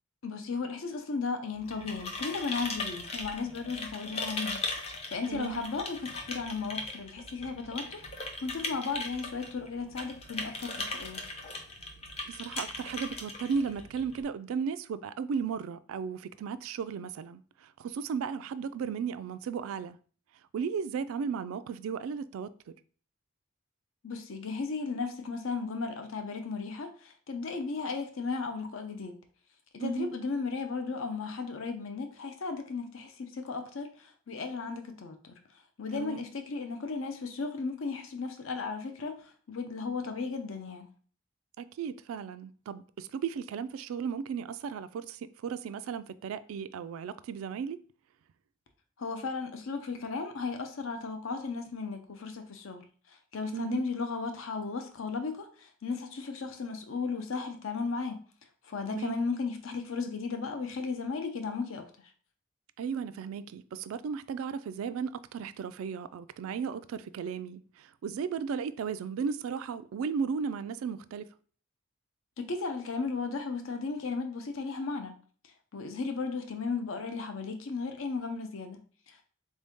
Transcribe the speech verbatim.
بُصّي، هو الإحساس أصلًا ده يعني طبيعي، كلنا بنعدّي بيه، ومع ناس برضه متعودين عليه، فأنتِ لو حابة ممكن تحكي لي عن المواقف اللي بتحسي فيها بتوتر، ونشوف مع بعض يعني شوية طرق كده تساعدِك تكوني أكتر تلقائية. بصراحة أكتر حاجة بتوتّرني لمّا أتكلّم كده قدّام ناس وأبقى أول مرّة أو في اجتماعات الشغل مثلًا، خصوصًا بقى لو حد أكبر منّي أو منصبه أعلى. قولي لي إزاي أتعامل مع المواقف دي وأقلل التوتر؟ بُصّي، جهّزي لنفسِك مثلًا جُمل أو تعبيرات مريحة تبدئي بيها أي اجتماع أو لقاء جديد. التدريب اهم. قدام المراية برضه أو مع حد قريب منِّك هيساعدِك إنِّك تحسي بثقة أكتر ويقلل عندِك التوتر، ودايمًا تمام. افتكري إن كل الناس في الشغل ممكن يحسوا بنفس القلق على فكرة، واللي هو طبيعي جدًا يعني. أكيد فعلًا. طَب أسلوبي في الكلام في الشغل ممكن يأثّر على فرصي فرصي مثلًا في الترقّي أو علاقتي بزمايلي؟ هو فعلًا أسلوبِك في الكلام هيأثّر على توقعات الناس منِّك وفرصك في الشغل، لو استخدمتِ اهم. لغة واضحة وواثقة ولبقة الناس هتشوفِك شخص مسؤول وسهل التعامل معاه، فده كمان تمام. ممكن يفتح لِك فرص جديدة بقى ويخلّي زمايلِك يدعموكِ أكتر. أيوه أنا فاهماكِ، بس برضه محتاجة أعرف إزاي أبان أكتر احترافية أو اجتماعية أكتر في كلامي، وإزاي برضه ألاقي التوازن بين الصراحة والمرونة مع الناس المختلفة. ركّزي على الكلام الواضح واستخدمي كلمات بسيطة ليها معنى، واظهري برضه اهتمامِك بآراء اللي حواليكِ من غير أي مجاملة زيادة.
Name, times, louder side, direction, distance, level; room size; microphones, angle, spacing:
voice 1, 0.2-11.3 24.0-29.2 29.7-35.4 35.8-40.9 49.0-58.2 58.6-61.9 72.4-75.1 75.7-79.2, left 4 dB, 80° left, 0.6 m, -35 dB
sound 1, 1.5-14.2, left 2 dB, 30° left, 0.4 m, -39 dB
voice 2, 5.3-5.6 12.3-20.0 20.5-22.5 29.8-30.1 35.9-36.3 41.6-47.8 53.5-53.8 58.9-59.2 62.8-71.3, right 6 dB, 85° right, 0.3 m, -35 dB
3.7 x 2.7 x 3.5 m
head